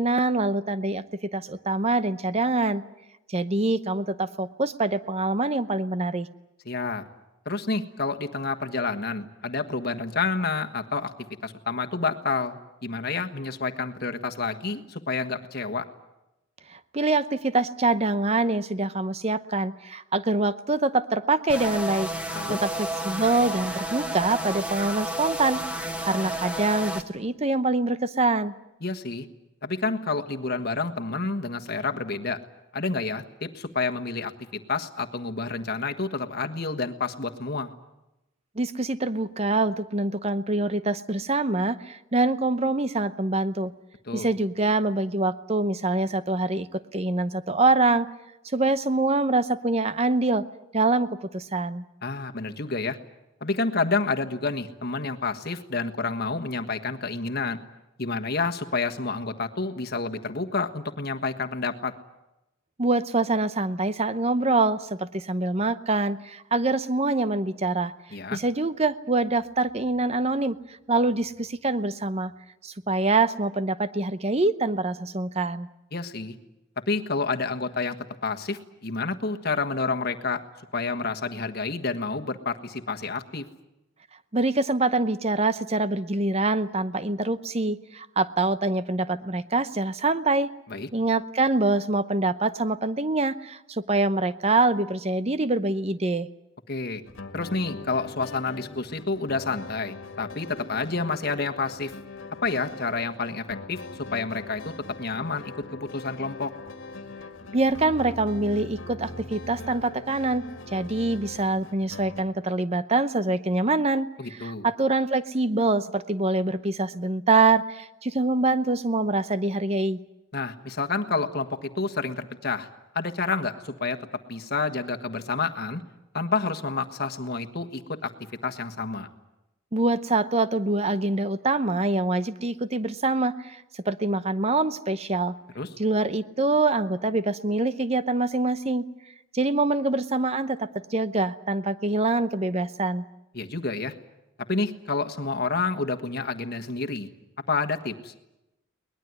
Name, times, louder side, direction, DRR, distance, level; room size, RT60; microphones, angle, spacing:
voice 1, 0.0-2.8 3.3-6.3 16.7-22.1 22.5-28.5 38.6-43.7 44.1-48.1 48.5-50.4 50.7-51.8 62.8-67.9 68.3-72.3 72.6-75.7 84.3-90.5 90.9-96.3 107.5-110.4 110.7-120.0 129.7-135.3 135.8-138.8 139.3-143.1, right 2 dB, 30° right, 13 dB, 0.8 m, -25 dB
voice 2, 6.6-7.0 7.4-11.1 11.4-15.8 22.3-22.6 28.8-29.3 29.6-32.4 32.7-37.7 44.0-44.3 52.0-53.0 53.4-57.6 58.0-61.9 68.1-68.4 75.9-76.4 76.9-78.0 78.2-80.4 80.7-83.4 90.7-90.9 96.7-97.0 97.3-101.9 102.4-104.7 105.0-106.5 114.2-114.6 120.3-122.7 122.9-124.0 124.3-125.8 126.1-128.1 128.4-129.1 135.5-135.7 143.3-143.9 144.5-147.1 147.5-148.3, left 4 dB, 50° left, 6 dB, 1.5 m, -29 dB
sound 1, 21.5-27.0, right 1 dB, 5° right, 1.4 m, -31 dB
sound 2, 97.1-112.2, left 2 dB, 70° left, 1.9 m, -41 dB
22.5 x 20.0 x 9.4 m, 0.93 s
head